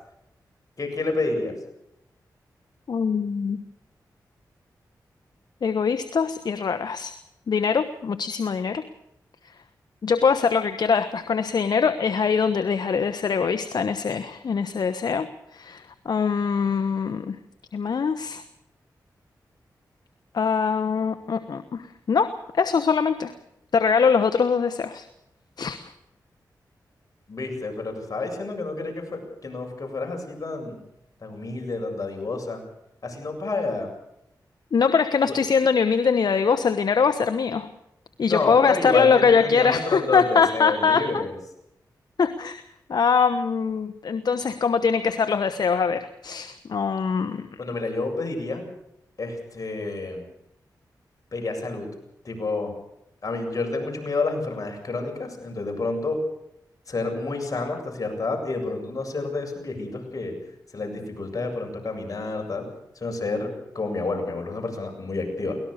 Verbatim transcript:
¿Qué, qué le pedirías? Mm, egoístas y raras. Dinero, muchísimo dinero. Yo puedo hacer lo que quiera después con ese dinero. Es ahí donde dejaré de ser egoísta en ese, en ese deseo. Um, ¿qué más? Ah, mm, mm. No, eso solamente. Te regalo los otros dos deseos. Viste, pero te estaba diciendo que no quería que, fue- que no que fueras así tan, tan humilde, tan dadivosa. Así no paga. No, pero es que no estoy siendo ni humilde ni dadivosa. El dinero va a ser mío. Y yo puedo No, pero gastarlo en igual lo que yo tienes, quiera. digamos, los, los deseos libres. Am, entonces, ¿cómo tienen que ser los deseos? A ver. Um, Bueno, mira, yo pediría, este, pediría salud. Tipo, a mí, yo tengo mucho miedo a las enfermedades crónicas, entonces de pronto ser muy sano hasta cierta edad y de pronto no ser de esos viejitos que se les dificulta de pronto caminar, tal, sino ser como mi abuelo. Mi abuelo es una persona muy activa.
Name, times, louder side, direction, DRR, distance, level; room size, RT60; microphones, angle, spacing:
voice 1, 0.8-1.5 27.3-30.8 31.2-32.6 33.0-33.9 35.3-35.4 38.2-41.3 47.6-48.7 49.2-50.3 51.3-51.9 52.2-52.7 53.2-56.2 56.9-60.3 60.7-62.7 63.0-65.5, left 3 dB, 50° left, 2 dB, 7.7 m, -29 dB
voice 2, 2.9-3.6 5.6-7.1 7.5-8.8 10.0-17.4 17.7-18.4 20.3-23.3 23.7-25.1 25.6-25.9 34.7-37.7 38.2-41.2 42.2-42.6 42.9-47.5, left 5 dB, 70° left, 10 dB, 1.2 m, -23 dB
23.5 x 19.0 x 6.6 m, 0.81 s
cardioid pair, 55°, 7 cm